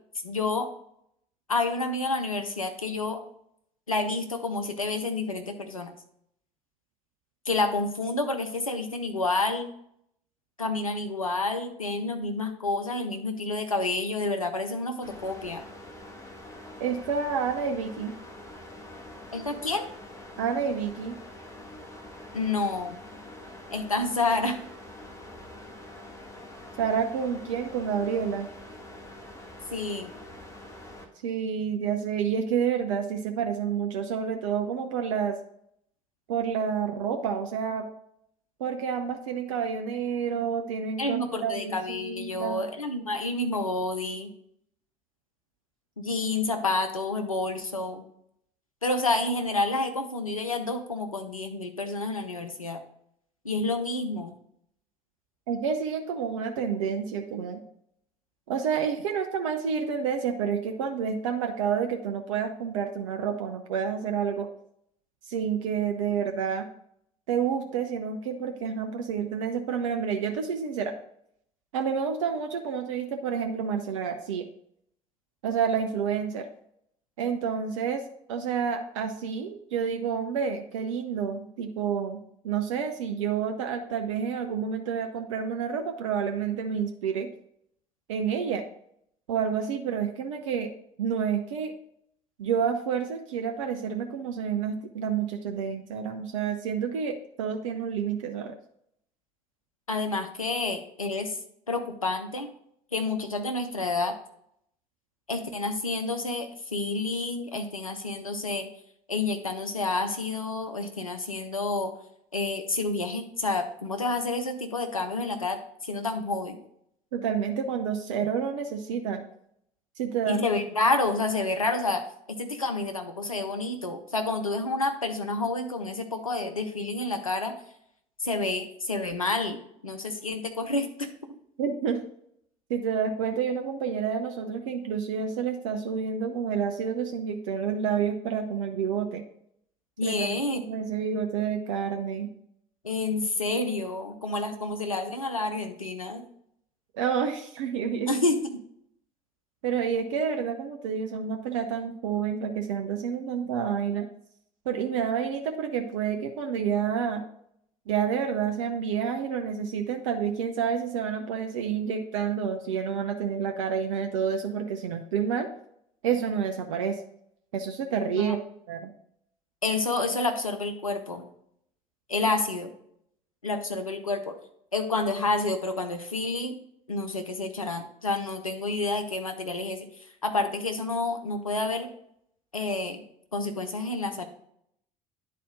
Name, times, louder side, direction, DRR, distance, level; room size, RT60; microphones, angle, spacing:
voice 1, 0.2-0.7 1.5-3.2 3.9-5.9 7.4-9.7 10.6-15.6 19.3-19.9 22.3-23.0 23.7-24.6 29.7-30.1 41.0-44.3 46.0-48.0 48.8-52.8 53.4-54.3 99.9-101.4 101.7-102.5 102.9-104.1 105.3-108.7 109.1-111.9 112.3-116.6 120.3-122.0 122.3-127.5 128.2-129.6 129.8-131.1 140.0-140.6 142.8-146.2 148.1-148.4 168.1-168.4 169.6-171.2 172.1-172.7 173.4-174.3 174.7-176.6 176.9-179.9 180.2-181.9 182.5-183.0 183.3-184.3, left 3 dB, 90° left, 6 dB, 0.7 m, -29 dB
sound 1, 15.0-31.1, left 1 dB, 15° left, 1.5 m, -45 dB
voice 2, 16.8-18.1 20.4-21.1 26.8-28.5 31.2-35.4 36.3-37.9 38.6-42.6 55.5-57.6 58.5-64.5 65.3-66.7 67.3-70.9 71.7-74.4 75.4-76.5 77.2-78.0 78.3-82.2 82.4-87.3 88.1-88.6 89.3-90.7 91.0-91.7 92.4-98.5 117.1-119.2 120.0-120.4 131.6-132.0 132.7-139.2 140.0-142.3 146.9-148.1 149.6-154.1 154.7-157.2 157.9-165.5 166.0-167.0 167.5-168.4 168.7-168.9, right 7 dB, 70° right, 5 dB, 0.6 m, -29 dB
10.5 x 4.2 x 3.7 m, 0.72 s
figure-of-eight pair, 60°, 17 cm